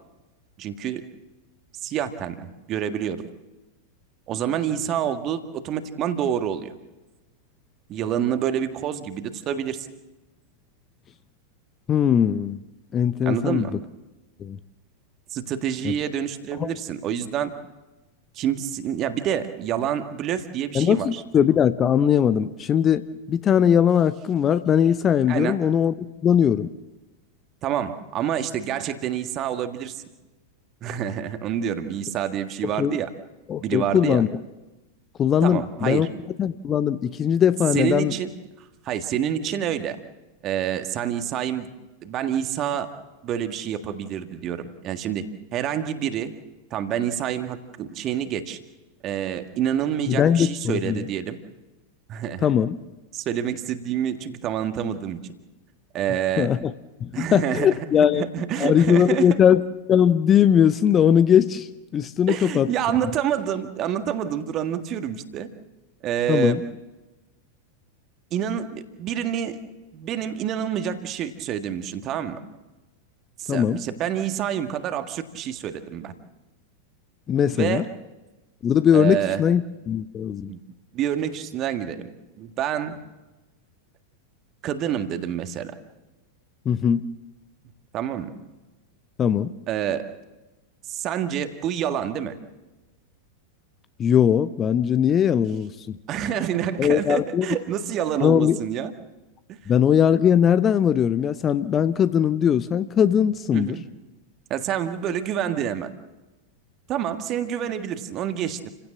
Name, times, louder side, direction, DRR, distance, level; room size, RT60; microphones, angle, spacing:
voice 1, 0.6-1.1 1.8-3.3 4.3-6.7 7.9-9.9 13.3-13.7 15.3-17.5 18.4-21.2 25.3-25.6 27.6-30.0 30.8-33.1 33.6-34.2 35.4-36.1 37.7-38.3 38.8-40.0 40.4-41.7 42.0-42.9 43.2-46.4 46.7-48.6 49.0-51.4 52.1-52.5 53.1-55.2 55.9-56.5 57.1-59.3 62.3-65.5 66.0-66.6 68.3-69.6 69.9-72.4 73.4-76.1 77.5-77.9 78.9-79.4 80.5-80.6 80.9-82.1 82.4-83.0 84.6-85.8 87.9-88.3 89.7-90.1 90.9-92.4 96.1-98.9 99.5-99.6 103.5-103.8 104.5-105.9 106.9-108.7, right 9 dB, 35° right, 8 dB, 1.7 m, -27 dB
voice 2, 11.9-12.6 12.9-13.7 14.4-14.6 15.8-15.9 16.6-16.7 20.7-25.9 26.2-26.7 32.8-33.0 33.5-34.3 35.2-36.1 36.4-38.1 50.1-51.0 52.4-52.7 56.4-56.7 57.0-58.3 58.6-59.6 59.9-61.7 61.9-62.7 66.3-66.6 73.5-73.8 77.3-77.8 78.6-80.5 86.7-87.0 89.2-89.5 94.0-96.0 96.8-97.5 98.2-98.6 99.7-103.8, left 8 dB, 25° left, 14 dB, 0.7 m, -20 dB
29.0 x 16.5 x 7.4 m, 1.1 s
figure-of-eight pair, 90°, 0 cm